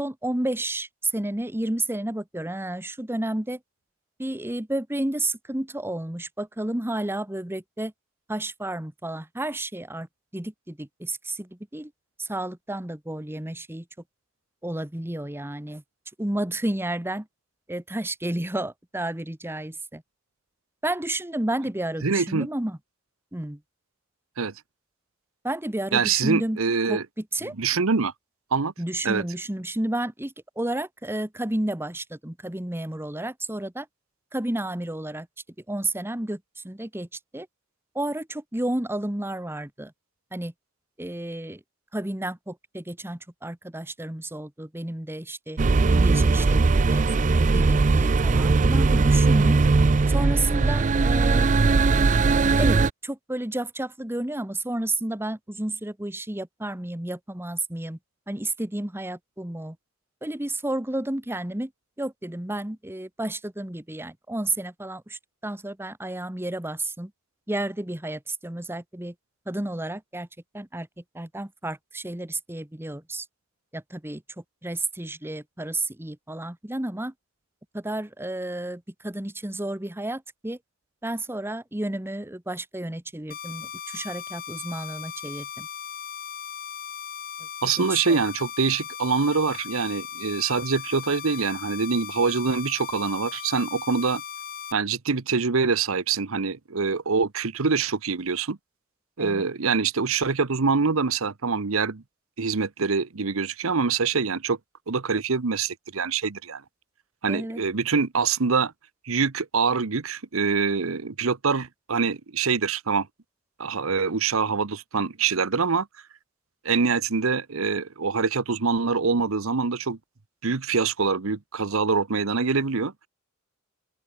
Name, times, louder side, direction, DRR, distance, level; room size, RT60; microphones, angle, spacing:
voice 1, 0.0-3.6 4.2-7.9 8.3-10.1 10.3-11.9 12.2-13.8 14.6-15.8 16.2-17.3 17.7-20.0 20.8-22.8 23.3-23.6 25.4-26.6 26.9-27.5 28.8-33.9 34.3-35.3 35.7-37.5 37.9-39.9 40.3-40.5 41.0-41.6 41.9-45.6 45.9-49.6 50.1-51.5 52.6-58.0 58.3-59.8 60.2-61.7 62.0-67.1 67.5-69.1 69.5-70.3 70.5-70.9 71.1-73.3 73.7-77.1 77.7-80.6 81.0-85.7 87.8-88.2 99.2-99.4 107.3-107.6, right 1 dB, 10° right, 1.1 m, -31 dB
voice 2, 22.0-22.5 24.4-24.5 25.9-27.0 27.6-28.1 28.5-28.7 29.0-29.2 87.6-94.2 94.7-98.6 99.2-102.0 102.4-104.6 104.9-106.6 107.2-108.7 109.1-113.1 113.6-115.9 116.6-120.0 120.4-123.1, right 5 dB, 80° right, 1.0 m, -25 dB
sound 1, 45.6-52.9, right 3 dB, 35° right, 0.5 m, -19 dB
sound 2, 83.3-94.7, left 8 dB, 45° left, 5.4 m, -38 dB
open air
head